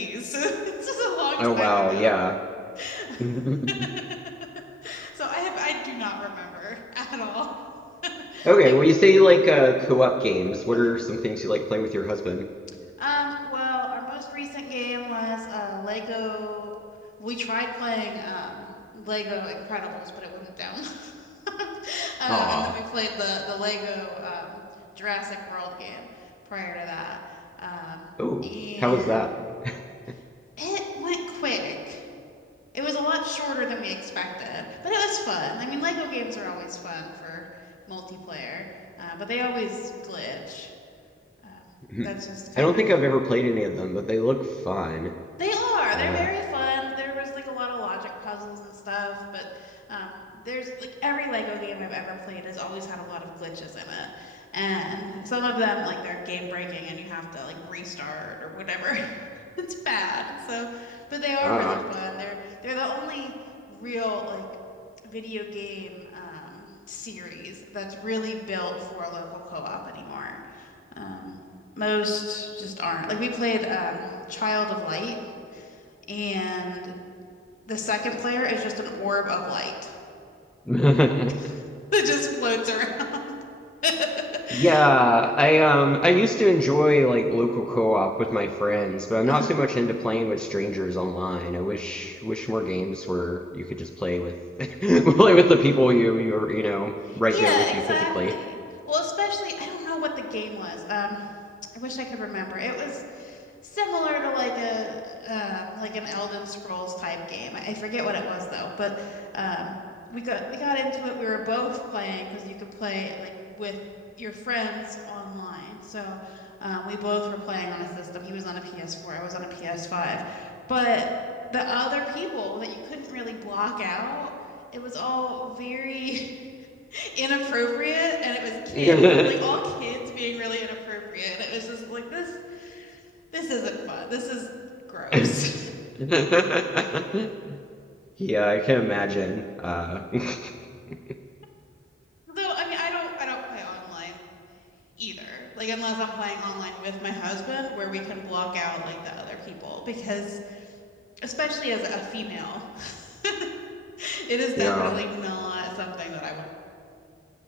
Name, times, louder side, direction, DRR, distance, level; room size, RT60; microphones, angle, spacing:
voice 1, 0.0-2.1 2.8-3.2 3.7-3.8 4.8-7.5 8.0-8.7 10.7-11.0 13.0-16.7 17.2-18.7 18.9-24.6 25.0-26.1 26.5-27.2 27.6-28.1 28.4-29.2 30.6-32.1 32.7-37.5 37.9-38.6 39.0-40.7 41.4-41.6 42.0-42.9 45.4-59.3 59.6-63.3 63.7-64.4 65.0-70.7 71.0-71.4 71.8-75.1 75.5-75.7 76.1-76.9 77.7-80.0 81.9-83.2 83.8-84.9 89.2-89.5 97.3-98.6 98.9-101.3 101.7-103.4 103.7-109.8 110.1-113.8 114.2-121.1 121.5-124.3 124.7-126.5 126.9-133.0 133.3-134.5 134.9-135.6 142.3-144.2 145.0-150.6 151.2-153.5 154.0-156.4, left 3 dB, 50° left, 4 dB, 1.2 m, -30 dB
voice 2, 1.4-2.4 3.2-3.7 8.5-12.5 22.3-22.7 28.2-28.5 28.8-29.3 29.6-29.8 41.9-42.1 42.6-45.1 45.9-46.3 61.4-61.8 80.7-81.3 84.5-97.6 98.1-98.3 128.7-129.3 135.1-135.5 136.0-137.6 138.2-140.5 140.9-141.0 154.6-155.0, left 1 dB, 5° left, 5 dB, 0.4 m, -22 dB
14.0 x 5.4 x 9.2 m, 2.3 s
head